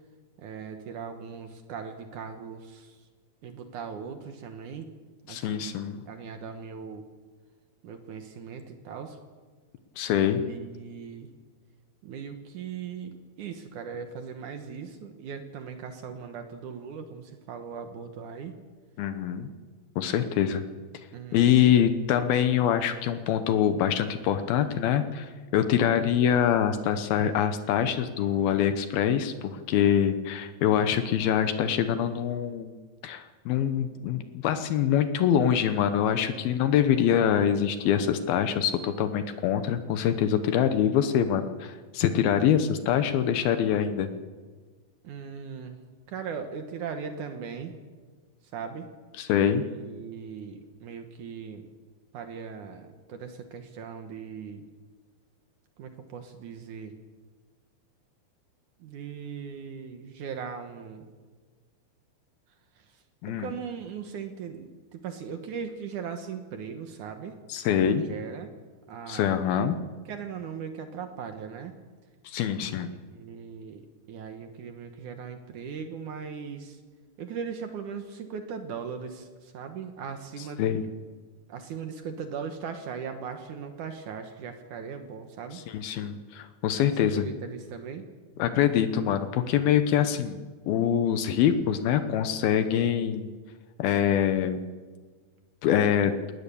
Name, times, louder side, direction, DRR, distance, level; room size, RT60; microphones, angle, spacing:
voice 1, 0.4-3.0 3.4-4.9 5.3-7.0 7.8-9.2 10.4-11.3 12.0-18.6 21.1-21.6 45.0-45.8 46.1-47.7 48.5-48.9 49.6-51.7 52.1-54.6 55.8-57.0 58.8-61.1 62.8-67.4 67.7-68.5 68.9-69.3 70.1-71.8 72.9-76.8 77.2-80.6 81.5-85.6 86.9-88.1, right 6 dB, 70° right, 6 dB, 1.9 m, -39 dB
voice 2, 5.3-6.0 10.0-10.4 19.0-19.5 20.0-20.6 21.3-32.7 33.0-44.1 49.2-49.6 63.2-63.5 67.5-68.0 69.1-69.8 72.2-72.9 80.6-80.8 85.7-87.2 88.4-90.4 90.7-93.3 93.8-94.6 95.6-96.1, left 9 dB, 75° left, 9 dB, 2.2 m, -24 dB
20.5 x 19.0 x 7.0 m, 1.4 s
omnidirectional pair, 5.4 m